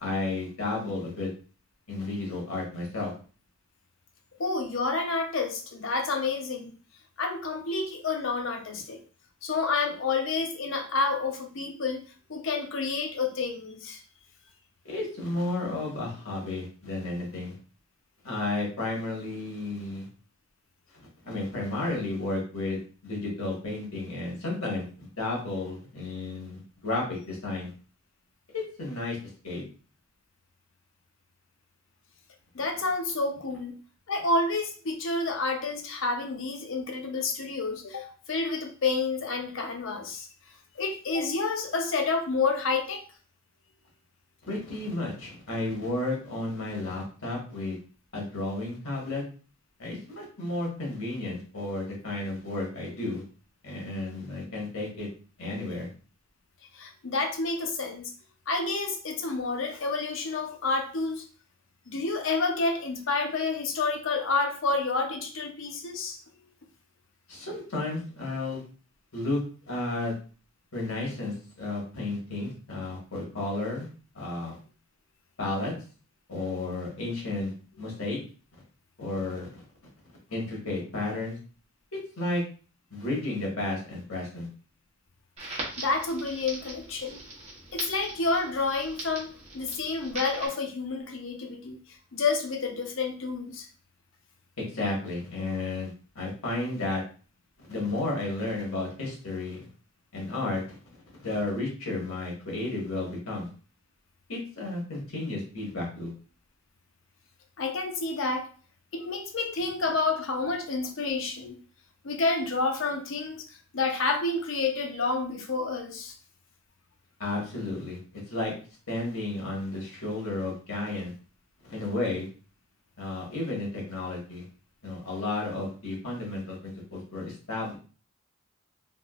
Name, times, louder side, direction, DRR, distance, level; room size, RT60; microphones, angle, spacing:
voice 1, 0.0-1.3 1.9-3.1 14.8-17.5 18.2-20.1 21.2-27.7 28.5-29.2 29.4-29.6 44.4-47.8 48.1-49.2 49.8-53.2 53.6-55.1 55.4-55.9 67.3-68.6 69.1-69.4 69.7-70.1 70.7-73.9 74.1-74.6 75.4-75.7 76.3-78.2 79.0-79.6 80.3-81.4 81.9-82.4 82.9-84.5 94.7-97.0 97.6-99.6 100.1-100.6 101.1-103.5 104.3-106.1 117.2-118.5 118.9-121.1 121.6-122.3 123.0-124.4 124.8-127.8, left 2 dB, 90° left, -2 dB, 1.5 m, -32 dB
voice 2, 4.4-6.7 7.2-9.0 9.4-12.0 12.3-14.0 32.5-33.8 34.1-40.3 40.8-43.0 56.7-58.1 58.5-61.2 61.9-66.2 85.5-87.2 87.7-91.8 92.1-93.7 107.6-108.5 108.9-111.6 112.0-113.4 113.7-116.1, left 3 dB, 65° left, 4 dB, 0.7 m, -29 dB
Crackle, 85.4-90.5, right 2 dB, 30° right, 1.1 m, -40 dB
3.6 x 2.8 x 2.4 m, 0.38 s
head